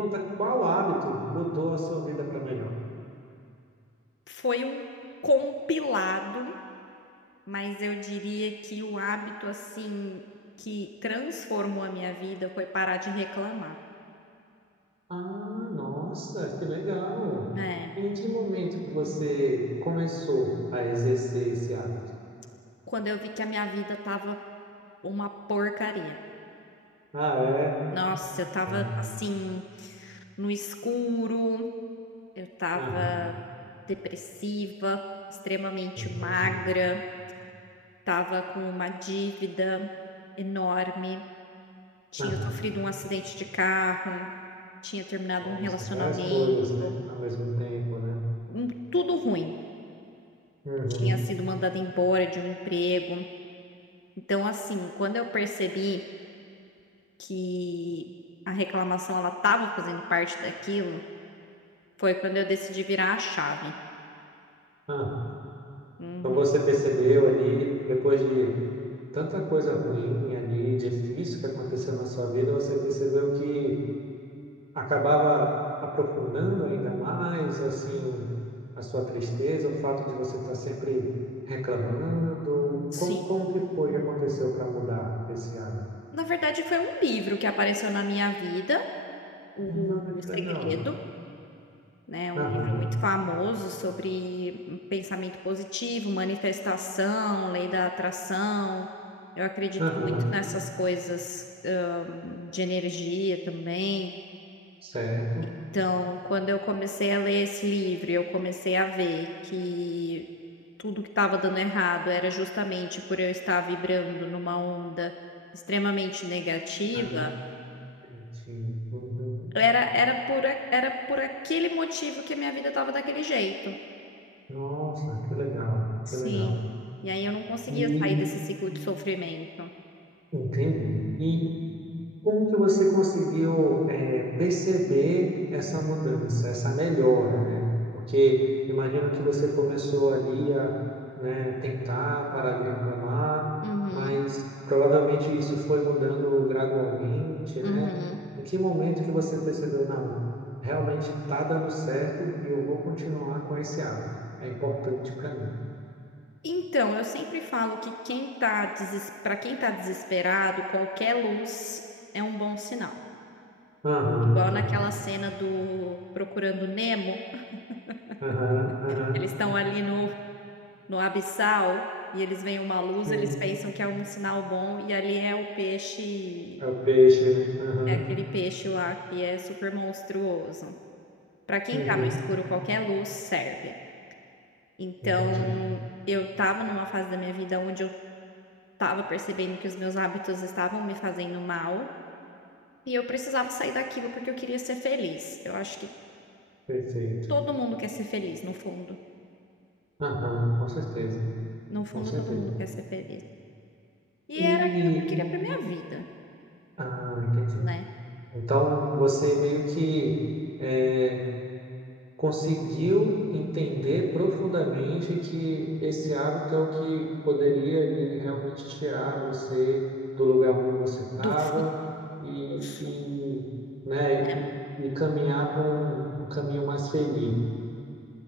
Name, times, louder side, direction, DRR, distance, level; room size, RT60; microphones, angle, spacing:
voice 1, 0.0-2.7 15.1-17.4 18.0-21.9 27.1-27.7 28.7-29.2 32.7-33.1 36.0-36.6 42.2-42.5 45.4-48.2 50.6-51.2 64.9-65.1 66.2-68.5 69.1-73.7 74.7-75.5 75.8-78.3 78.7-81.1 81.5-85.8 89.6-90.7 92.3-92.9 99.8-100.2 104.8-105.5 116.9-117.2 118.1-119.5 124.5-125.9 126.1-126.5 127.7-128.1 130.3-131.5 132.2-137.7 138.1-138.4 138.7-140.7 141.2-143.5 143.9-144.4 144.7-147.9 148.4-150.2 150.6-154.1 154.4-155.5 163.8-164.8 168.2-169.2 173.1-173.3 176.6-178.0 181.7-182.2 185.0-185.6 196.7-197.2 200.0-201.3 201.9-202.4 204.3-205.0 206.8-207.7 208.3-210.1 210.6-211.2 212.2-219.8 220.2-221.7 222.2-223.4 223.8-224.4 224.8-227.3, equal, 35° right, 0 dB, 5.1 m, -27 dB
voice 2, 4.3-4.9 5.2-6.5 7.5-10.2 10.6-13.7 17.5-17.9 22.9-24.4 25.0-26.2 27.9-31.7 32.4-33.3 34.1-35.0 35.4-37.0 38.1-39.9 40.4-41.2 42.1-44.3 44.8-46.5 46.8-46.9 48.5-49.5 51.0-53.2 54.3-56.0 57.2-58.0 58.5-61.0 62.0-63.7 66.0-66.5 82.9-83.2 86.1-88.8 89.6-91.0 92.1-98.9 99.4-104.1 105.7-110.2 110.8-115.1 115.7-117.3 119.5-123.7 126.1-126.6 127.0-128.2 128.6-129.7 143.6-144.2 147.6-148.2 156.4-161.8 162.1-162.9 164.3-167.4 167.9-168.2 169.1-170.1 170.9-171.8 172.1-176.6 177.9-180.7 181.5-183.7 184.8-185.8 186.1-187.9 188.8-191.9 192.9-195.9 197.3-199.0 201.7-203.2 204.3-206.0 207.6-207.8 221.2-221.5 222.5-222.8 224.2-224.4, left 2 dB, 70° left, 6 dB, 1.3 m, -29 dB
29.0 x 20.5 x 8.9 m, 2.5 s
head